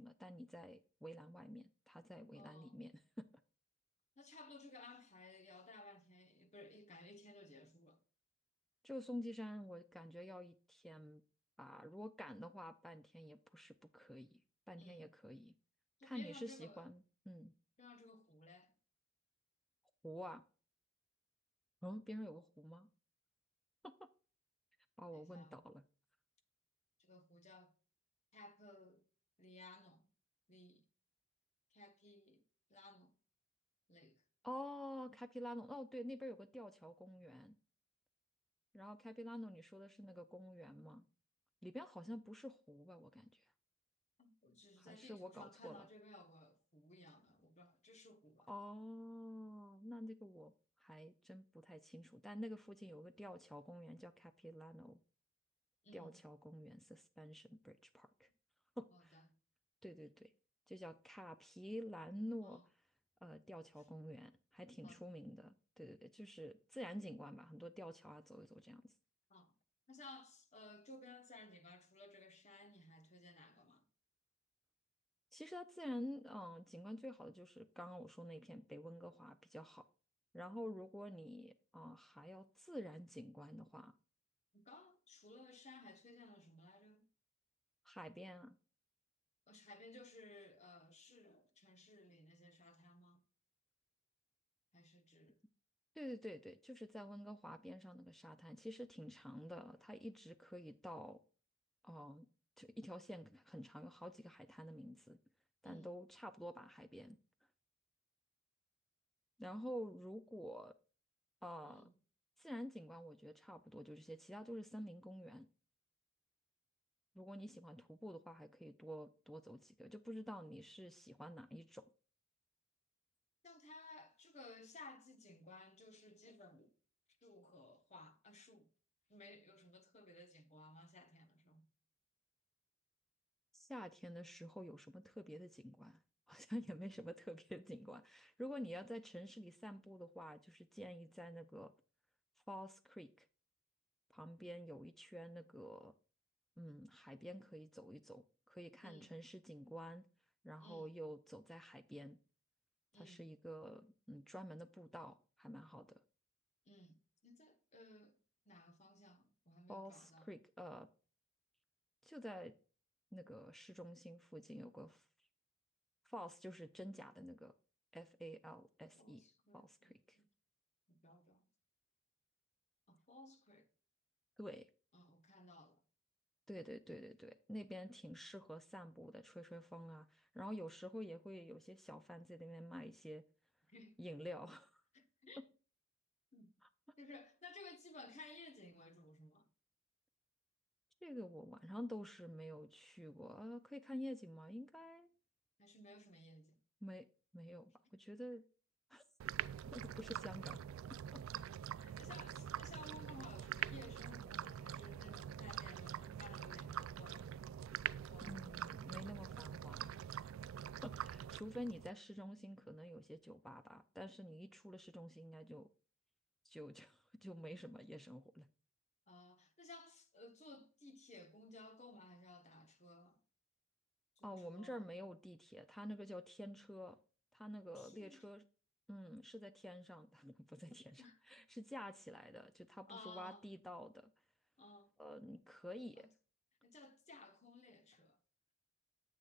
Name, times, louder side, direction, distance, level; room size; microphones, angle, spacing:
voice 1, 0.0-3.3 8.8-11.2 11.6-14.4 14.7-15.5 16.0-17.5 20.0-20.4 21.8-22.9 23.8-24.1 25.0-25.8 34.4-37.6 38.7-41.1 41.6-43.5 44.8-45.9 48.5-50.5 50.8-55.0 55.9-58.3 58.8-59.2 59.8-60.3 60.7-62.6 63.2-68.9 75.3-79.9 80.3-83.9 87.9-88.6 96.0-101.2 101.8-102.3 102.6-105.2 105.6-107.2 109.4-110.7 111.4-111.9 112.4-115.5 117.1-121.8 133.5-136.0 136.3-141.7 142.5-143.3 144.1-145.9 146.6-150.1 150.4-152.2 153.0-156.0 159.7-160.9 162.0-162.5 163.1-165.1 166.1-167.5 167.9-169.2 169.5-170.2 174.4-174.7 176.5-183.2 184.0-184.7 191.0-195.1 196.8-197.1 197.3-198.4 198.9-199.0 199.7-200.6 200.9-201.2 208.3-210.2 210.8-215.7 216.4-218.5 224.2-227.0 227.3-228.4 228.9-234.1 235.0-236.1, equal, ahead, 0.3 m, -50 dB
voice 2, 2.3-2.8 4.2-8.0 14.8-15.1 16.0-16.8 17.8-18.7 25.1-25.6 27.0-27.7 28.3-29.0 29.4-30.1 30.5-30.8 31.7-32.4 32.7-33.1 33.9-34.2 44.2-48.5 55.8-56.2 58.9-59.2 62.4-62.6 64.8-65.0 69.3-69.5 69.9-73.8 84.5-87.1 89.5-93.2 94.7-95.4 105.6-105.9 111.7-111.9 123.4-126.7 127.2-128.7 129.1-131.7 148.8-149.2 150.6-150.9 152.9-153.2 156.7-158.2 158.5-160.3 168.9-170.3 170.9-171.4 172.9-173.7 174.9-175.8 183.7-184.0 184.4-184.5 184.9-185.4 186.3-186.5 187.0-189.5 195.6-196.6 201.3-201.4 201.8-207.3 208.1-208.5 219.1-223.2 224.2-224.8 227.8-228.3 231.0-231.4 232.9-233.4 234.6-234.9 236.0-236.1 236.6-238.2, left 2 dB, 35° left, 1.2 m, -58 dB
sound 1, 199.2-211.9, right 10 dB, 90° right, 0.3 m, -45 dB
9.7 x 7.8 x 2.4 m
head